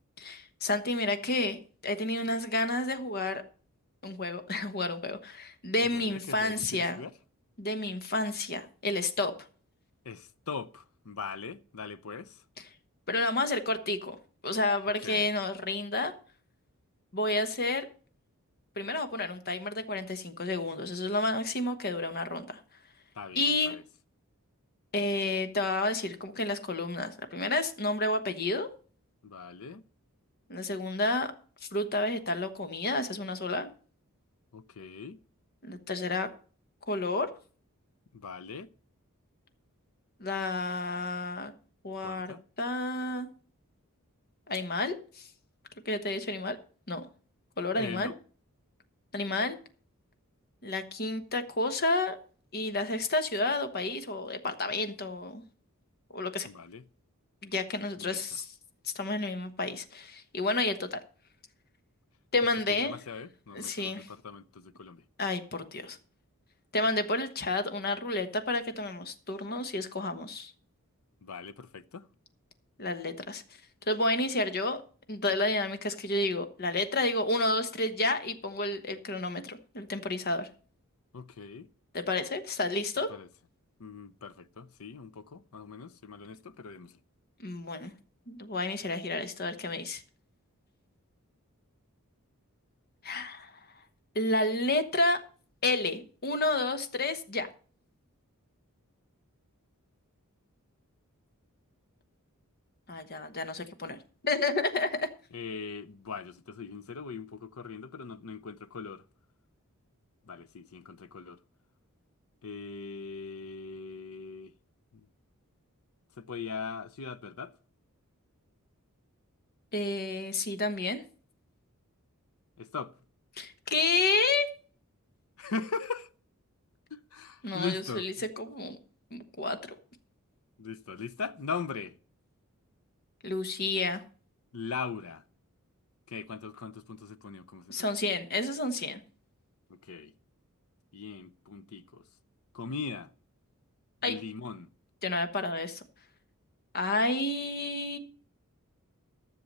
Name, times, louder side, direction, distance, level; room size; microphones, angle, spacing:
voice 1, 0.2-1.6 1.8-3.4 4.0-7.0 7.6-9.3 13.1-14.2 14.4-16.1 17.1-17.9 18.8-22.6 23.3-23.7 24.9-28.7 30.5-31.3 31.6-33.7 35.6-36.3 36.9-37.3 40.2-41.5 41.8-43.3 44.5-45.3 45.8-46.6 46.9-47.1 47.6-48.1 49.1-49.6 50.6-52.2 52.5-55.4 56.1-56.5 57.4-58.5 58.9-61.0 62.3-63.0 63.5-64.1 65.2-66.0 66.7-70.5 72.8-73.4 73.9-74.8 75.1-80.5 81.9-83.1 87.4-87.9 88.3-90.0 93.0-93.5 94.1-95.2 95.6-97.5 102.9-104.0 104.2-105.1 119.7-121.0 123.4-124.5 127.4-128.8 129.1-129.6 133.2-134.0 137.7-139.0 144.0-144.2 145.0-145.8 146.7-148.0, left 2 dB, 45° left, 1.2 m, -30 dB
voice 2, 5.9-7.1 10.1-12.4 15.0-15.3 23.2-23.8 29.2-29.8 34.5-35.2 38.1-38.7 42.0-42.4 47.7-48.1 56.5-56.8 58.0-58.2 62.7-65.0 71.2-72.1 81.1-81.7 83.1-83.3 83.8-86.9 105.3-109.0 110.3-111.4 112.4-114.5 116.2-117.5 122.6-122.9 125.4-126.1 126.9-128.0 130.6-132.0 134.5-135.2 136.1-137.9 139.7-140.1 140.9-142.0 142.5-143.1 144.0-144.7, left 5 dB, 70° left, 0.6 m, -40 dB
13.5 x 6.8 x 5.4 m
head